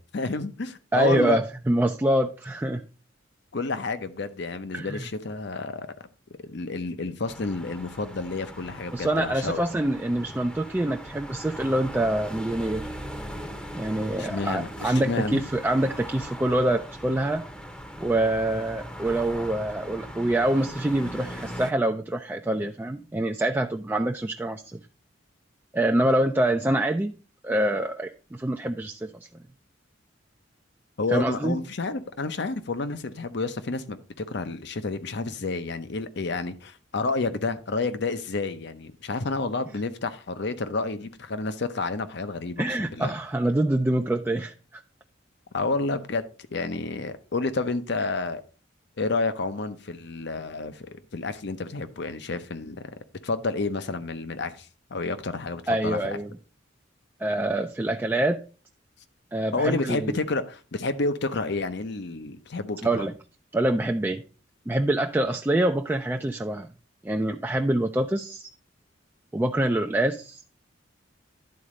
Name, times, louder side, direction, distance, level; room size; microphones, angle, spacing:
voice 1, 0.0-1.4 3.5-5.9 6.4-9.6 14.2-15.4 31.0-43.1 45.5-46.2 46.5-48.4 49.0-52.8 53.2-56.2 59.5-63.1, left 3 dB, 65° left, 0.7 m, -30 dB
voice 2, 0.9-2.8 4.7-5.1 8.9-12.9 13.7-17.4 18.0-24.8 25.7-27.1 27.4-29.1 31.1-31.6 42.6-44.8 55.7-56.3 57.2-58.4 59.3-60.2 62.8-63.1 63.5-64.2 64.7-66.7 67.0-68.5 69.3-70.4, right 1 dB, 10° right, 0.4 m, -25 dB
sound 1, 7.3-21.7, equal, 5° left, 0.8 m, -39 dB
10.5 x 4.2 x 4.9 m
head